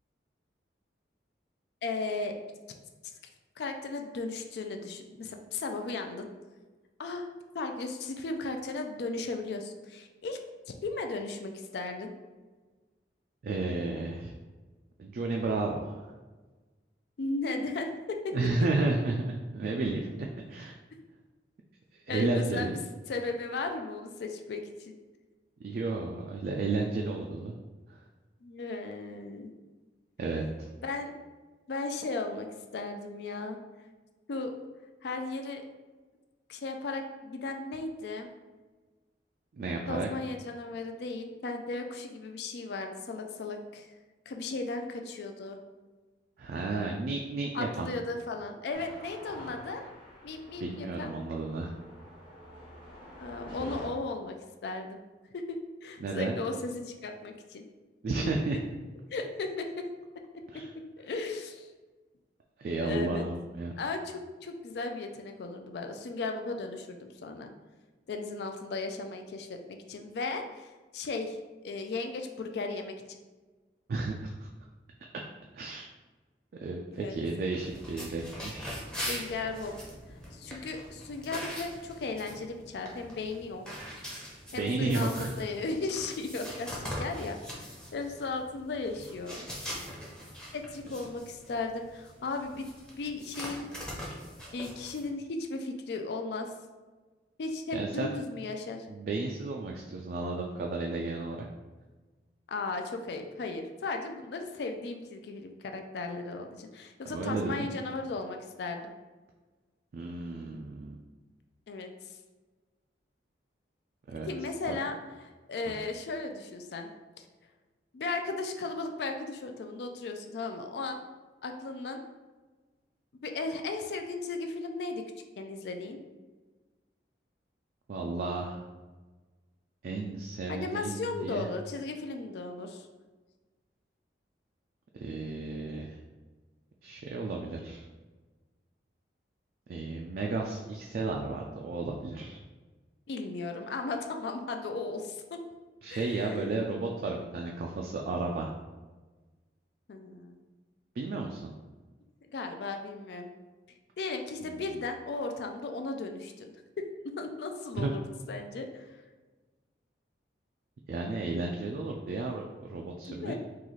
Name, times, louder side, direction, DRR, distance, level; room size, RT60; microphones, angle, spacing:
voice 1, 1.8-2.3 3.6-6.3 7.0-7.3 7.5-10.4 10.7-12.1 17.2-18.4 22.1-22.8 23.1-25.0 28.4-29.5 30.8-31.1 31.7-32.5 32.7-33.6 34.3-34.5 35.0-35.6 36.5-38.3 39.9-43.9 44.3-45.6 47.5-49.8 50.2-51.1 53.2-54.4 54.6-55.0 55.3-57.6 59.1-59.8 61.0-61.7 62.8-63.2 63.8-67.5 68.1-69.6 69.9-71.4 71.6-73.2 77.0-77.2 79.1-79.7 80.3-83.7 84.5-87.4 87.9-89.5 90.5-93.7 94.5-96.5 97.4-98.9 102.5-108.9 111.7-112.1 114.3-114.9 115.2-116.9 117.2-117.3 117.9-121.0 121.4-122.0 123.2-125.0 125.4-126.0 130.5-132.9 143.1-145.4 145.9-146.6 149.9-150.4 152.3-153.3 154.0-156.5 156.8-156.9 157.2-158.0 158.3-159.0 163.1-163.3, left 3 dB, 65° left, 5 dB, 0.4 m, -36 dB
voice 2, 13.4-14.3 15.0-16.1 18.3-20.8 21.9-22.8 25.6-27.5 27.9-28.0 30.2-30.7 39.5-40.1 46.4-47.9 50.6-51.7 56.0-56.4 58.0-58.6 60.5-60.7 62.6-63.7 73.9-74.5 75.1-75.2 75.5-75.9 76.6-78.8 84.6-85.3 97.7-98.2 98.9-101.5 107.0-107.7 109.9-111.0 114.1-114.3 114.7-114.8 115.7-115.8 127.9-128.6 129.8-131.5 134.9-136.0 136.8-137.9 139.7-142.4 145.8-148.5 151.0-151.5 154.4-154.6 157.7-157.9 160.9-163.3, right 3 dB, 55° right, 0 dB, 0.3 m, -33 dB
sound 1, 48.7-53.9, equal, 30° left, 0.9 m, -46 dB
sound 2, 77.6-95.1, equal, 5° left, 0.6 m, -42 dB
3.9 x 2.4 x 3.0 m, 1.3 s
head